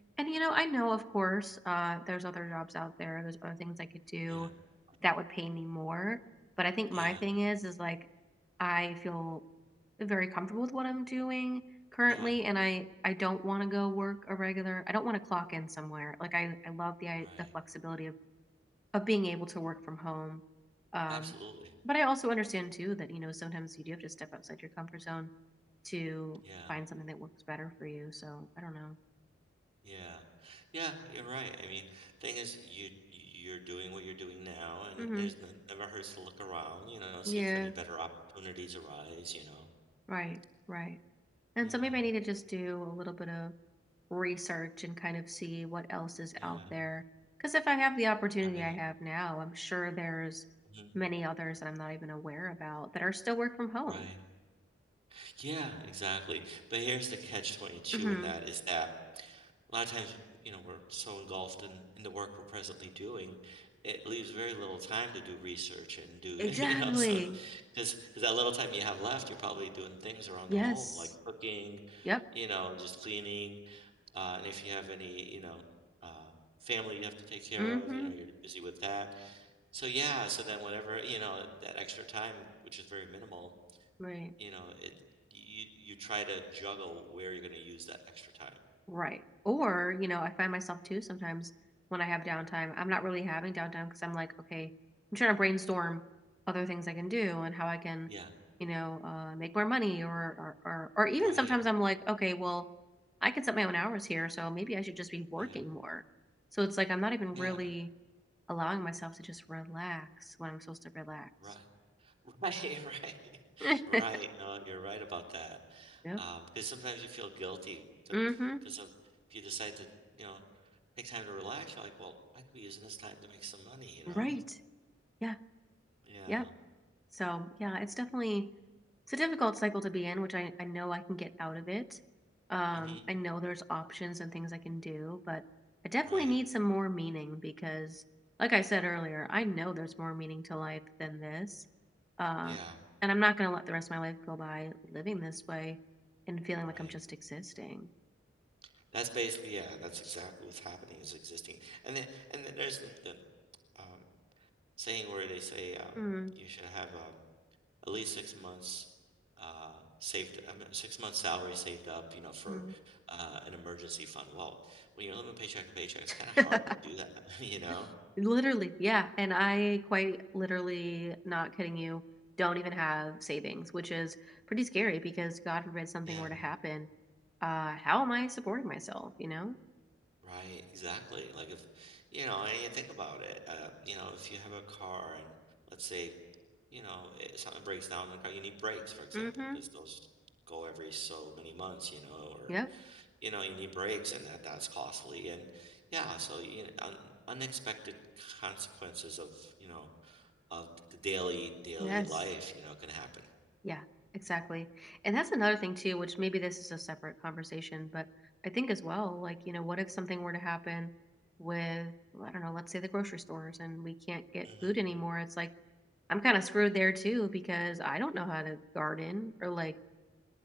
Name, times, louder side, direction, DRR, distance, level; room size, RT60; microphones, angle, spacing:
voice 1, 0.2-4.5 5.0-6.2 6.6-8.0 8.6-9.4 10.0-11.7 11.9-18.1 18.9-20.4 20.9-21.3 21.8-25.3 25.8-26.4 26.7-29.0 35.0-35.3 37.2-37.7 40.1-40.4 40.7-41.0 41.6-43.5 44.1-47.0 47.4-50.4 50.9-54.1 57.9-58.3 66.4-67.4 70.5-71.1 72.0-72.2 77.6-78.1 84.0-84.3 88.9-91.5 91.9-94.7 95.1-96.0 96.5-98.1 98.6-102.6 103.2-106.0 106.5-107.9 108.5-111.3 113.6-114.0 116.0-116.2 118.1-118.6 124.0-124.6 125.2-125.4 126.3-126.5 127.1-128.5 129.1-132.0 132.5-135.4 135.8-138.0 138.4-141.6 142.2-142.6 143.0-145.8 146.3-147.9 150.0-150.1 156.0-156.3 162.5-162.7 166.1-166.8 168.2-172.0 172.4-176.9 177.4-179.6 189.1-189.6 192.5-192.7 201.8-202.1 203.6-203.9 204.1-208.1 208.4-210.9 211.4-215.5 216.1-219.8, equal, ahead, 10 dB, 1.0 m, -35 dB
voice 2, 6.9-7.2 12.1-12.3 17.2-17.5 21.1-21.7 26.4-26.8 29.8-38.1 38.3-39.7 41.6-41.9 46.4-46.7 48.4-48.8 50.7-50.9 53.9-54.2 55.1-58.9 59.1-60.2 60.4-71.1 71.4-75.6 76.0-76.3 76.6-83.5 84.4-84.9 85.3-88.5 98.1-98.3 101.2-101.5 105.4-105.6 107.3-107.6 111.4-111.6 112.0-113.2 113.6-118.2 118.6-118.9 119.3-119.9 120.2-120.4 121.0-124.3 126.0-126.5 132.7-133.0 136.1-136.3 142.4-142.8 146.7-146.9 148.6-153.2 153.7-154.0 154.8-155.9 156.4-157.1 157.8-158.8 159.4-166.6 166.9-167.9 176.1-176.4 180.2-185.3 185.8-186.1 186.7-190.0 190.5-197.0 197.3-203.3 214.4-214.7, right 3 dB, 35° right, 3 dB, 3.5 m, -41 dB
25.5 x 22.5 x 9.5 m, 1.2 s
head